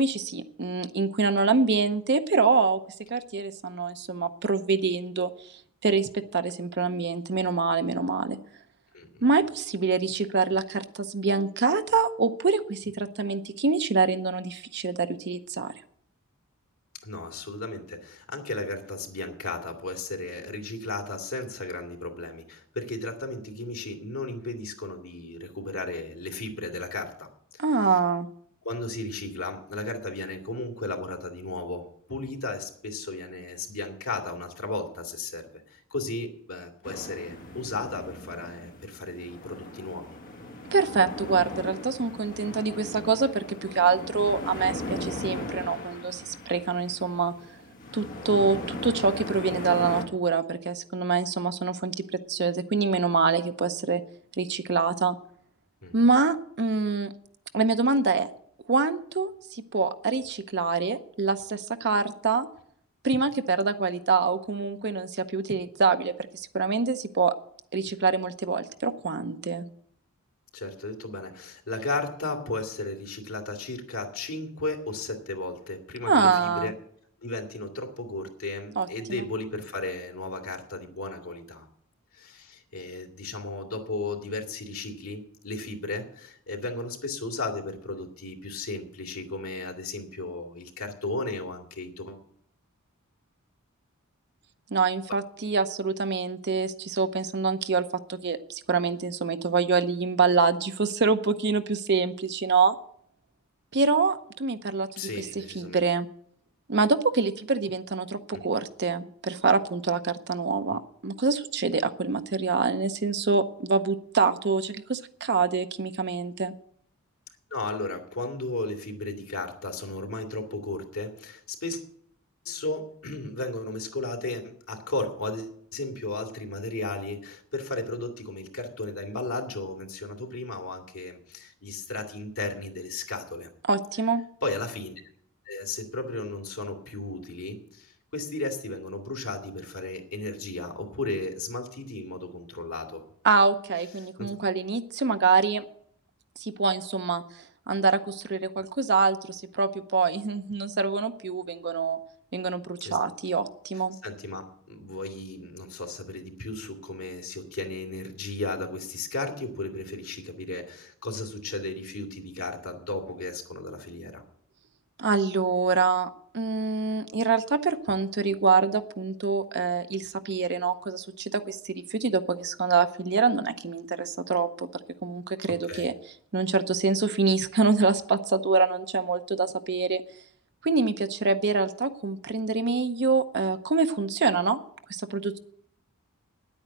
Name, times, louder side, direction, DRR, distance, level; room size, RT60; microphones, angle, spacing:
voice 1, 0.0-2.8 3.1-5.3 5.8-8.4 9.2-15.7 27.6-28.3 40.7-47.3 47.9-54.0 54.4-55.2 55.9-57.1 57.5-58.3 58.7-62.5 63.0-67.3 67.7-69.6 76.1-76.7 78.8-79.2 94.7-102.7 103.7-104.9 105.2-106.1 106.7-116.5 133.7-134.2 143.2-145.6 146.4-147.2 147.7-152.0 152.3-154.0 165.0-174.7 175.0-175.9 176.3-180.0 180.6-184.6 184.9-185.4, right 4 dB, 55° right, 10 dB, 0.7 m, -25 dB
voice 2, 8.9-9.2 17.0-27.3 28.6-31.8 32.1-40.1 55.8-56.0 70.5-76.7 77.2-81.7 82.1-92.2 105.0-105.8 108.3-108.4 117.5-121.8 122.4-133.5 134.4-134.9 135.5-143.1 144.2-144.3 152.8-153.0 154.0-154.4 154.7-164.2 175.7-175.9, left 2 dB, 80° left, 3 dB, 2.3 m, -34 dB
sound 1, 36.8-50.0, left 1 dB, 40° left, 1.7 m, -38 dB
10.0 x 8.8 x 8.1 m, 0.63 s
head